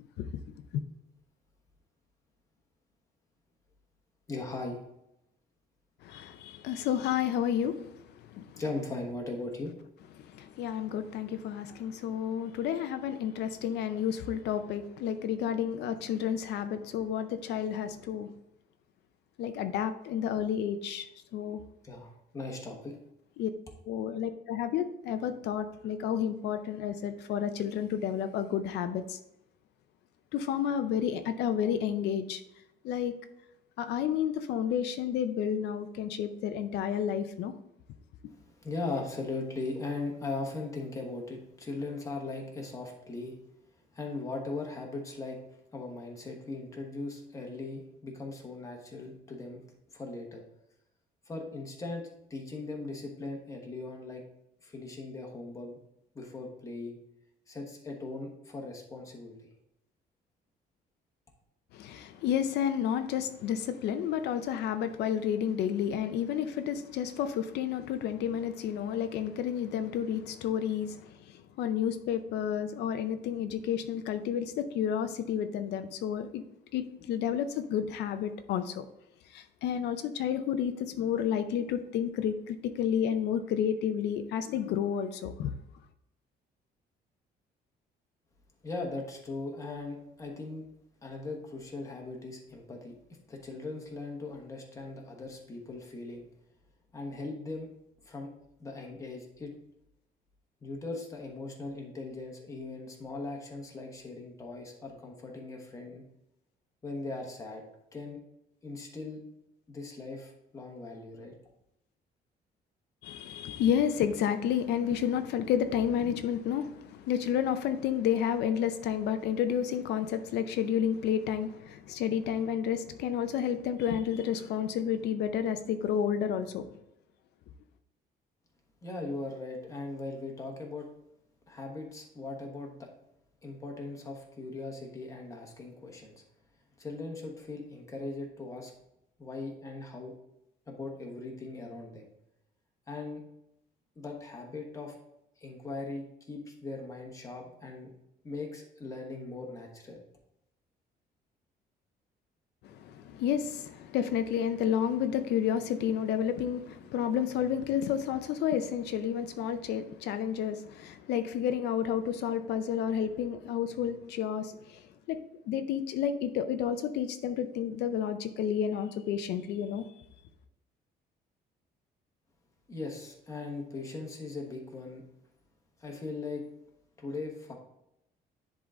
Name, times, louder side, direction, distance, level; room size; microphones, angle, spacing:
voice 1, 4.3-4.8 8.6-9.7 11.7-11.8 21.8-23.0 38.4-43.3 43.9-45.4 45.7-49.6 49.9-50.4 51.3-54.2 54.6-55.8 56.1-57.0 57.5-59.5 88.6-90.6 91.0-93.0 93.3-96.2 96.9-97.7 98.0-98.3 98.6-99.5 100.6-106.0 106.8-107.6 107.9-108.2 108.6-109.2 109.7-111.3 128.8-130.9 131.5-132.9 133.4-136.1 136.8-138.7 139.2-140.1 140.7-142.1 142.9-143.2 144.0-145.0 145.4-147.9 148.2-150.0 172.7-175.0 175.8-176.4 177.0-177.5, left 3 dB, 20° left, 1.2 m, -39 dB
voice 2, 6.0-7.9 8.3-8.5 10.2-18.3 19.4-21.1 21.3-21.6 23.4-23.5 23.9-29.2 30.3-32.4 32.8-33.1 33.8-37.5 61.7-76.4 76.7-78.9 79.3-85.5 113.0-126.7 152.6-164.8 165.1-165.2 165.5-169.8, left 9 dB, 90° left, 0.5 m, -31 dB
10.5 x 3.8 x 3.7 m
cardioid pair, 170°, 17 cm